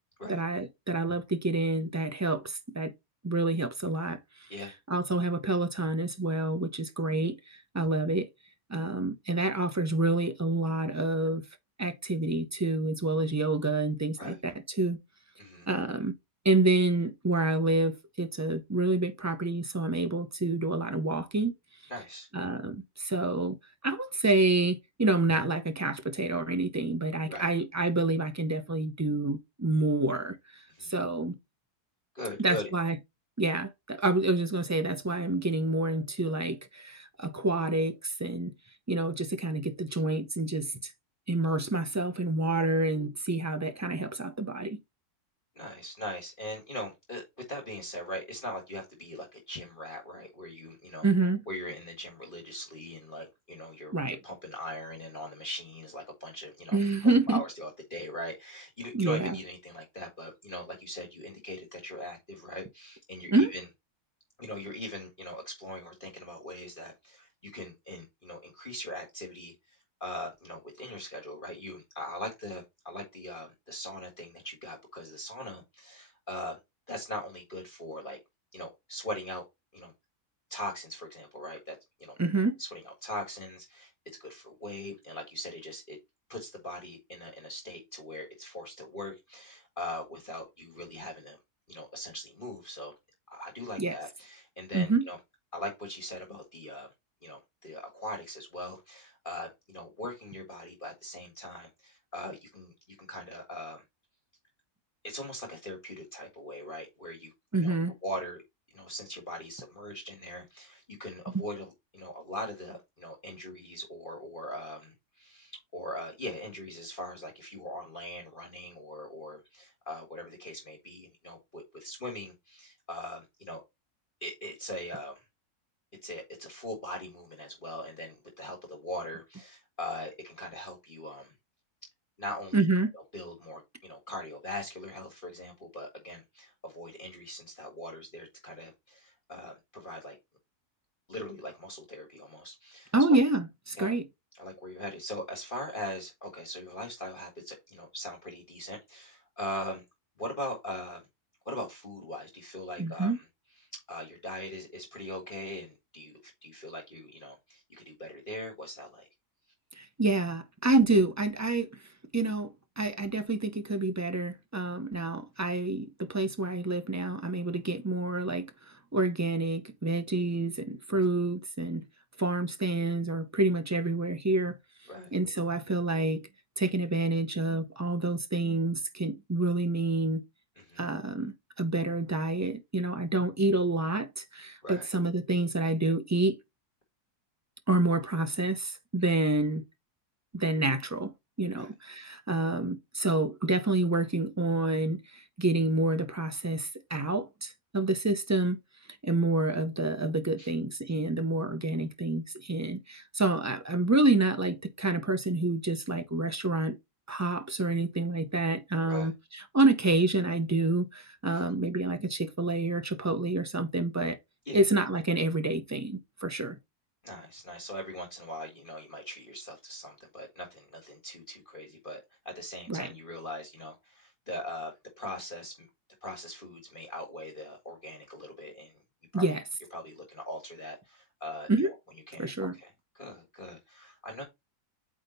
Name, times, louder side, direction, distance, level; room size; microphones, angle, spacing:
voice 1, 0.3-2.9 3.2-4.5 4.9-8.3 8.7-11.4 11.8-15.0 15.7-16.1 16.4-21.5 22.3-23.6 23.8-31.3 32.4-33.0 33.4-38.5 38.9-40.9 41.3-44.8 51.0-51.4 53.9-54.2 56.7-57.4 58.9-59.4 63.3-63.5 82.2-82.6 93.8-94.0 94.7-95.0 107.5-107.9 132.5-132.9 142.9-144.0 152.8-153.2 159.8-161.7 162.1-168.5 168.9-171.8 172.2-174.6 175.1-176.3 176.6-180.2 180.8-186.4 187.7-189.6 190.3-198.6 199.0-206.8 207.1-214.2 214.5-216.6 222.7-222.9 229.1-229.4 231.5-231.7 232.2-232.6, right 2 dB, 25° right, 0.4 m, -28 dB
voice 2, 15.4-15.7 21.9-22.3 27.3-27.5 30.7-30.9 32.1-32.7 45.6-47.2 47.5-51.1 51.5-53.9 54.2-63.6 64.4-76.6 76.9-78.2 78.5-79.4 79.7-79.9 80.5-82.2 82.6-83.9 84.2-86.0 86.3-91.4 91.7-92.9 93.3-95.2 95.5-96.9 97.2-102.7 103.0-103.8 105.0-107.8 108.0-108.4 108.7-123.6 124.2-125.1 126.0-131.3 132.2-132.7 132.9-140.2 141.1-142.9 143.8-143.9 144.3-149.8 150.2-151.0 151.5-153.2 153.7-159.1 174.9-175.1 180.6-180.9 184.6-184.9 191.6-191.7 200.4-200.5 208.9-209.1 211.3-211.4 214.5-214.7 217.0-225.7 226.0-228.7 229.1-229.4 229.7-231.7 232.1-232.7 233.0-234.2, left 1 dB, 35° left, 1.8 m, -41 dB
8.5 x 3.5 x 3.9 m
omnidirectional pair, 1.6 m